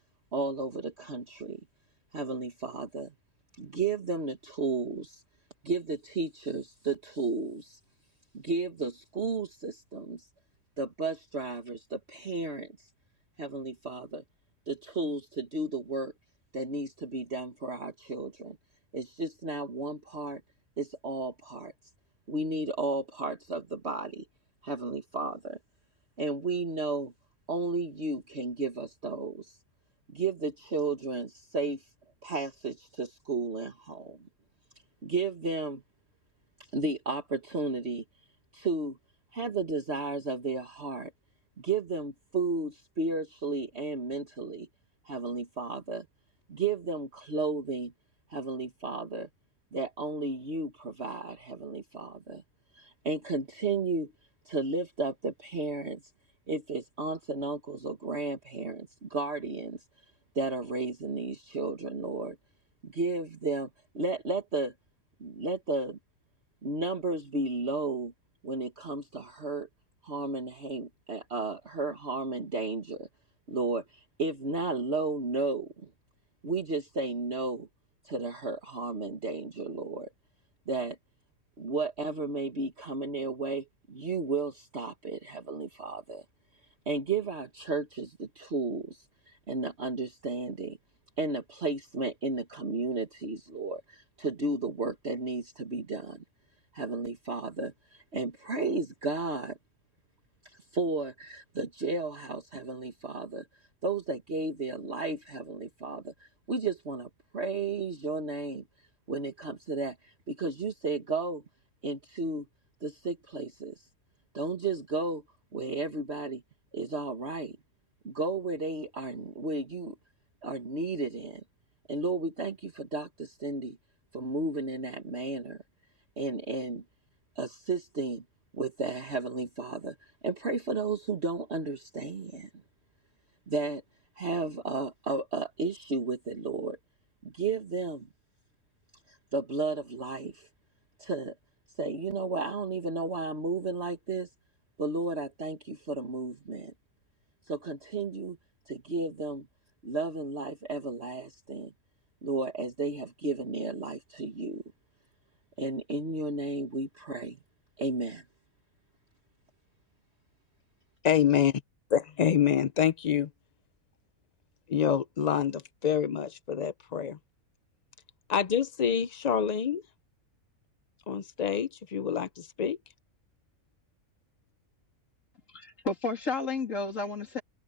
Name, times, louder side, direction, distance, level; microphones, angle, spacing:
voice 1, 0.3-1.6 2.1-3.1 3.6-5.2 5.6-7.8 8.3-10.3 10.8-12.9 13.4-14.2 14.7-16.1 16.5-18.6 18.9-20.4 20.8-21.7 22.3-24.3 24.6-25.6 26.2-27.1 27.5-29.6 30.1-31.9 32.2-34.3 35.0-35.8 36.7-38.0 38.5-39.0 39.3-41.1 41.6-44.7 45.1-46.1 46.5-47.9 48.3-49.3 49.7-52.4 52.7-54.1 54.5-56.0 56.5-59.8 60.4-62.4 62.8-63.7 63.9-64.7 65.2-66.0 66.6-68.1 68.4-69.7 70.0-73.1 73.5-75.9 76.4-77.7 78.0-80.1 80.7-81.0 81.6-86.2 86.9-90.8 91.2-96.2 96.7-99.6 100.4-103.5 103.8-108.6 109.1-111.4 111.8-112.5 112.8-113.9 114.3-115.2 115.5-116.4 116.7-117.6 118.0-120.0 120.4-121.4 121.9-123.8 124.1-125.6 126.2-126.8 127.4-128.2 128.5-132.5 133.5-133.8 134.2-136.8 137.2-138.1 139.1-140.5 141.0-141.3 141.8-144.3 144.8-146.7 147.5-148.4 148.7-149.5 149.8-151.7 152.2-154.6 155.6-157.4 157.8-158.2, right 3 dB, 45° right, 2.1 m, -33 dB
voice 2, 161.0-161.6 161.9-163.3 164.7-167.2 168.3-169.8 171.1-172.8, left 8 dB, 85° left, 0.3 m, -27 dB
voice 3, 175.5-177.4, left 3 dB, 55° left, 3.3 m, -32 dB
omnidirectional pair, 1.6 m